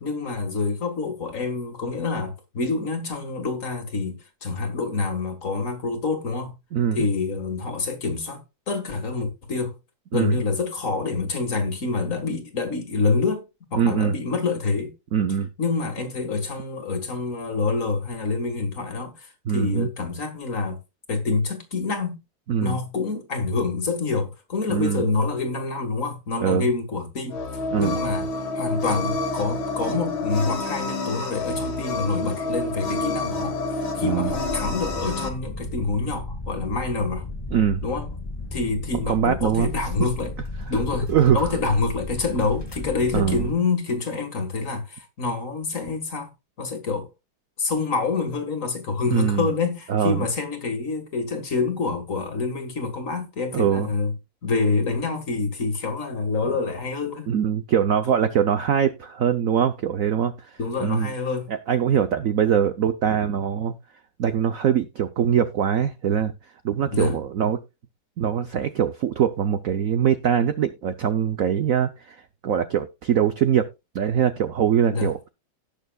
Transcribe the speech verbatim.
Nhưng mà dưới góc độ của em có nghĩa là ví dụ nhé, trong Dota thì chẳng hạn đội nào mà có macro tốt đúng không, Ừ. thì ờ, họ sẽ kiểm soát tất cả các mục tiêu, gần Ừ. như là rất khó để mà tranh giành khi mà đã bị đã bị lấn lướt hoặc Ừ. là đã Ừ. bị mất lợi thế. Ừ. Ừ. Nhưng mà em thấy ở trong ở trong ờ, lờ o lờ hay là Liên minh huyền thoại đó, thì Ừ. cảm giác như là cái tính chất kỹ năng Ừ. nó cũng ảnh hưởng rất nhiều. Có nghĩa là bây giờ Ừ. nó là game 5 năm đúng không, nó là Ờ. game của team, nhưng Ừ. mà hoàn toàn có có một hoặc hai nhân tố nào đấy ở trong team mà nổi bật lên về cái kỹ năng của họ, khi mà họ thắng được ở trong những cái tình huống nhỏ gọi là minor mà, Ừ. đúng không, thì thì nó cũng Combat có đúng thể không? đảo ngược lại. Đúng rồi, Ừ. nó có thể đảo ngược lại cái trận đấu, thì cái đấy là Ờ. khiến khiến cho em cảm thấy là nó sẽ sao, nó sẽ kiểu sông máu mình hơn đấy, nó sẽ kiểu hừng hực Ừ. hơn đấy khi Ờ. mà xem những cái cái trận chiến của của liên minh khi mà combat, thì em thấy là Ờ. về đánh nhau thì thì khéo là nó là lại hay hơn đấy. Ừ, kiểu nó gọi là kiểu nó hype hơn đúng không, kiểu thế đúng không? Đúng Ừ. rồi, nó hay hơn. A- anh cũng hiểu, tại vì bây giờ Dota nó đánh nó hơi bị kiểu công nghiệp quá ấy. Thế là đúng là Dạ. kiểu nó nó sẽ kiểu phụ thuộc vào một cái meta nhất định ở trong cái uh, gọi là kiểu thi đấu chuyên nghiệp đấy. Thế là kiểu hầu như là Dạ. kiểu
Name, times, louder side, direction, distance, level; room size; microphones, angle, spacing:
voice 1, 0.0-6.6 6.9-8.4 8.7-9.7 10.1-14.9 15.6-19.1 19.5-20.8 21.1-22.2 22.6-27.4 27.8-28.3 28.6-33.6 34.0-37.2 37.8-38.1 38.5-40.3 40.7-46.3 46.6-47.1 47.6-54.1 54.4-57.3 60.6-61.5 66.9-67.2 74.9-75.1, left 4 dB, 40° left, 1.9 m, -27 dB
voice 2, 13.7-14.1 15.1-15.5 19.5-19.9 22.5-22.8 24.7-25.0 26.4-26.7 27.7-28.0 34.0-34.3 37.5-37.8 39.1-39.7 40.0-40.1 41.1-41.4 43.1-43.4 49.1-49.5 49.9-50.3 53.5-53.9 57.3-60.3 60.8-61.1 61.5-63.7 64.2-66.3 66.6-67.6 68.2-72.2 72.4-73.7 73.9-75.2, right 8 dB, 70° right, 0.7 m, -22 dB
sound 1, 27.3-35.3, left 2 dB, 70° left, 2.2 m, -28 dB
sound 2, 34.3-43.5, left 2 dB, 15° left, 1.2 m, -34 dB
18.0 x 6.5 x 2.3 m
omnidirectional pair, 2.3 m